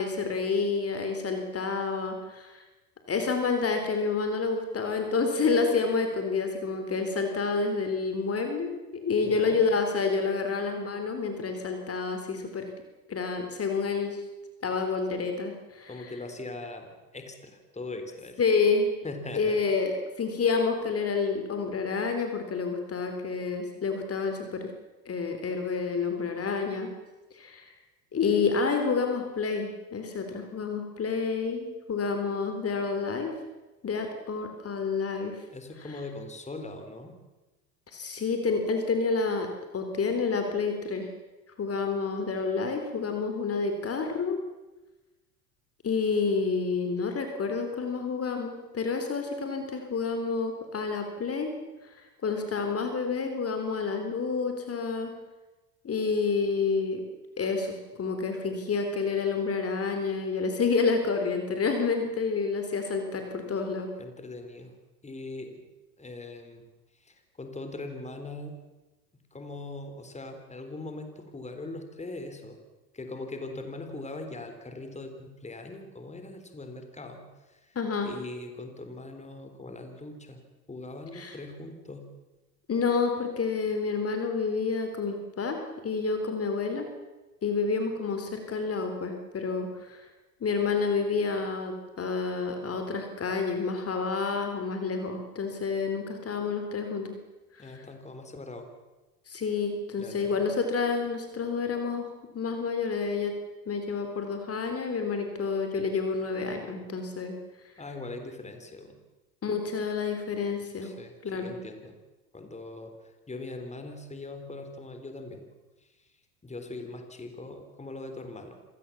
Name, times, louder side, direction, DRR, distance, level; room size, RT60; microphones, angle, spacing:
voice 1, 0.0-2.6 3.1-12.7 13.1-14.2 14.6-16.1 18.4-19.0 19.3-24.7 25.1-26.9 27.3-27.7 28.1-33.3 33.8-35.4 37.9-39.5 39.7-41.1 41.6-44.4 45.8-51.5 51.8-51.9 52.2-55.1 55.8-57.0 57.4-63.9 77.8-78.1 81.1-81.3 82.7-85.6 85.8-86.9 87.4-90.1 90.4-97.2 97.6-97.8 99.3-102.1 102.3-103.3 103.7-107.3 109.4-110.9 111.2-111.5, left 4 dB, 30° left, 5 dB, 3.6 m, -29 dB
voice 2, 9.2-9.6 15.9-18.4 19.0-19.6 35.5-37.2 64.0-64.7 65.0-65.6 66.0-66.6 66.9-68.6 69.3-72.6 72.9-77.8 78.0-80.4 80.7-82.1 97.6-98.7 100.0-100.4 107.8-109.0 110.8-111.9 112.3-115.4 115.8-116.1 116.4-118.6, left 2 dB, 15° left, 6 dB, 3.8 m, -41 dB
26.5 x 18.0 x 7.2 m, 1.1 s
hypercardioid pair, 80°, 47 cm